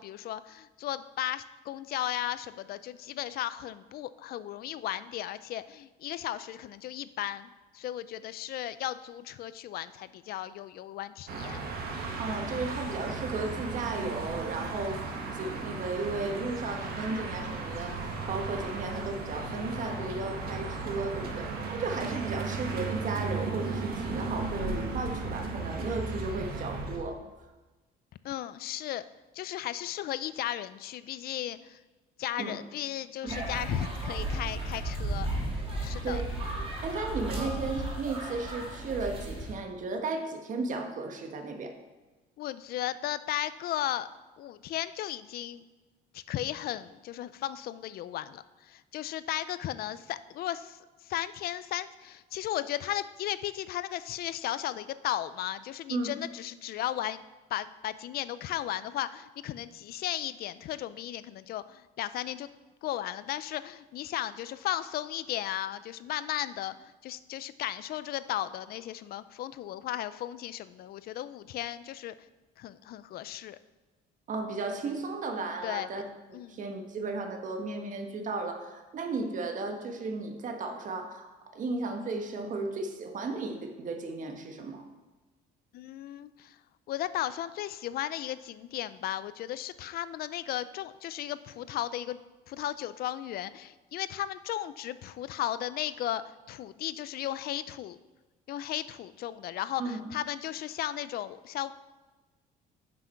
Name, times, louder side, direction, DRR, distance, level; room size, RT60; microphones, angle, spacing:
voice 1, 0.0-11.6 28.2-29.0 29.3-31.8 32.2-35.3 35.8-36.2 42.4-44.1 44.4-45.6 46.1-50.8 51.0-57.2 57.5-62.5 62.8-72.1 72.6-73.6 75.6-75.9 76.3-76.6 85.7-86.6 86.9-92.2 92.5-98.0 98.5-101.7, left 12 dB, 65° left, 15 dB, 0.5 m, -35 dB
sound 1, 11.3-27.0, right 3 dB, 65° right, 1.8 m, -35 dB
voice 2, 12.2-15.0 15.3-27.2 32.4-32.6 33.2-33.4 36.0-36.3 36.8-41.7 55.9-56.1 74.3-76.0 76.5-84.8 99.8-100.0, right 3 dB, 50° right, 5 dB, 1.4 m, -35 dB
more windy schoolkids, 33.3-39.5, right 1 dB, 30° right, 3.4 m, -34 dB
9.6 x 6.2 x 5.7 m, 1.2 s
cardioid pair, 110°, 17 cm